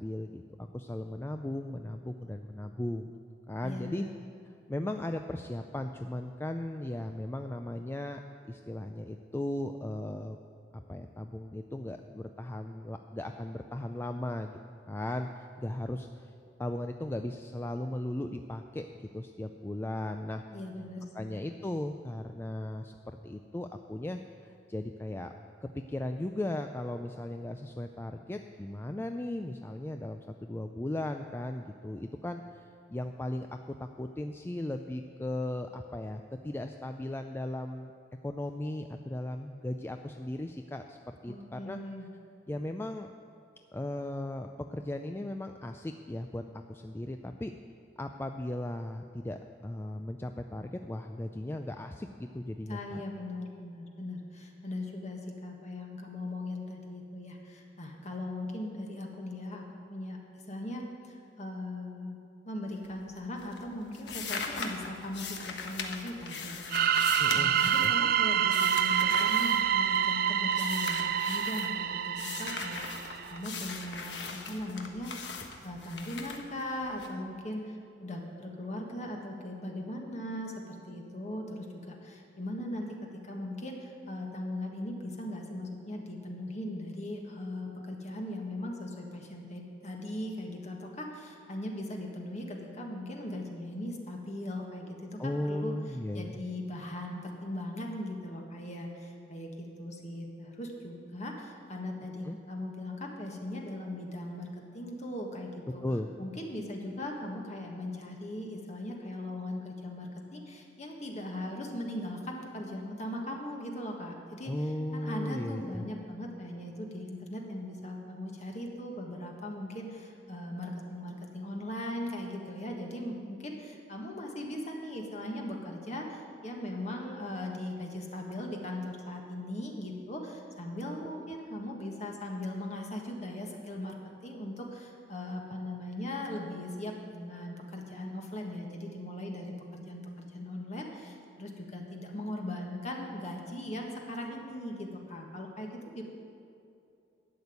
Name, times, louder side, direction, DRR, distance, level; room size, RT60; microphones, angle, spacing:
voice 1, 0.0-3.1 3.5-4.0 4.5-8.2 8.5-10.4 10.9-14.6 14.9-16.3 16.6-18.9 19.1-20.4 20.8-20.9 21.1-23.0 23.2-25.3 25.6-37.9 38.2-41.8 42.5-43.1 43.7-47.5 48.0-53.0 67.2-67.9 95.2-96.4 102.2-102.4 105.8-106.1 114.5-115.8 131.0-131.3, left 1 dB, 15° left, 5 dB, 0.3 m, -37 dB
voice 2, 3.6-4.1 20.5-21.4 41.3-42.1 52.7-60.2 60.5-62.2 62.4-75.1 75.6-95.7 96.1-105.8 106.2-114.5 114.9-146.0, left 1 dB, 40° left, 1 dB, 1.5 m, -39 dB
sound 1, 62.7-63.1 63.4-70.2 70.5-71.7 72.1-77.1, left 5 dB, 75° left, 1.2 m, -40 dB
sound 2, 66.7-73.4, right 9 dB, 55° right, 0.4 m, -27 dB
12.5 x 7.0 x 9.4 m, 2.6 s
head